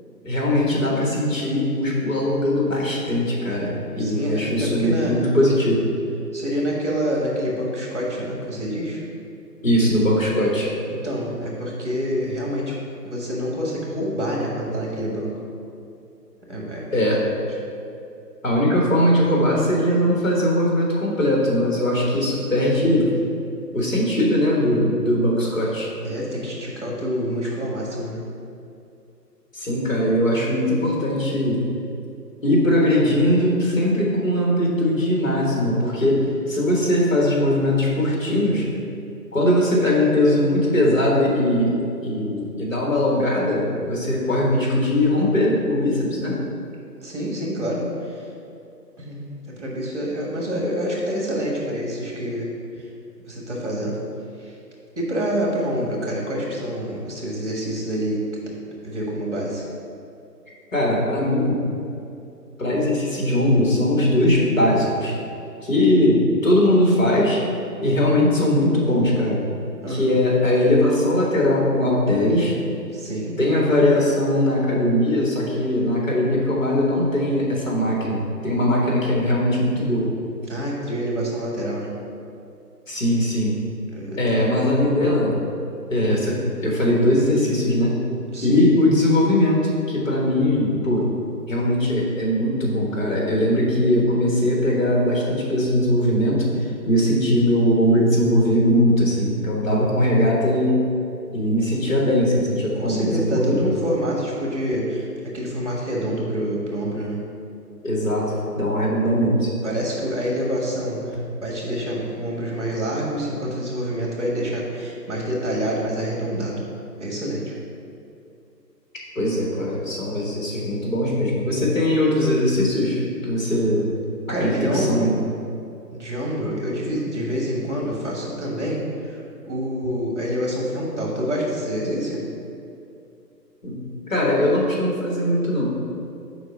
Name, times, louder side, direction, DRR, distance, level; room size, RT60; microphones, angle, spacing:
voice 1, 0.2-5.8 9.6-10.7 16.9-17.3 18.4-23.1 23.7-25.9 29.5-31.6 32.4-38.6 39.3-46.4 60.7-61.6 62.6-65.2 65.6-67.4 67.8-69.4 69.9-72.5 73.4-80.1 82.9-83.6 84.2-85.4 85.9-88.0 88.4-91.1 91.5-96.4 96.8-100.8 101.3-103.6 107.8-109.5 111.1-111.2 119.1-123.9 124.4-125.2 133.6-133.8 134.1-135.6, left 1 dB, 50° left, -3 dB, 1.5 m, -20 dB
voice 2, 4.0-5.5 6.3-9.0 10.9-12.7 13.0-15.3 16.5-17.1 26.0-28.2 47.0-48.3 49.0-49.3 49.6-52.5 52.8-52.9 53.2-54.0 54.4-54.5 54.9-58.5 58.8-59.6 69.8-70.1 72.9-73.4 80.5-81.9 83.9-84.2 88.3-88.6 102.7-105.1 105.3-107.2 109.6-116.6 117.0-117.6 124.3-125.1 125.9-132.2, equal, 45° right, -3 dB, 1.4 m, -27 dB
5.0 x 4.0 x 5.8 m, 2.6 s
figure-of-eight pair, 165°, 50 cm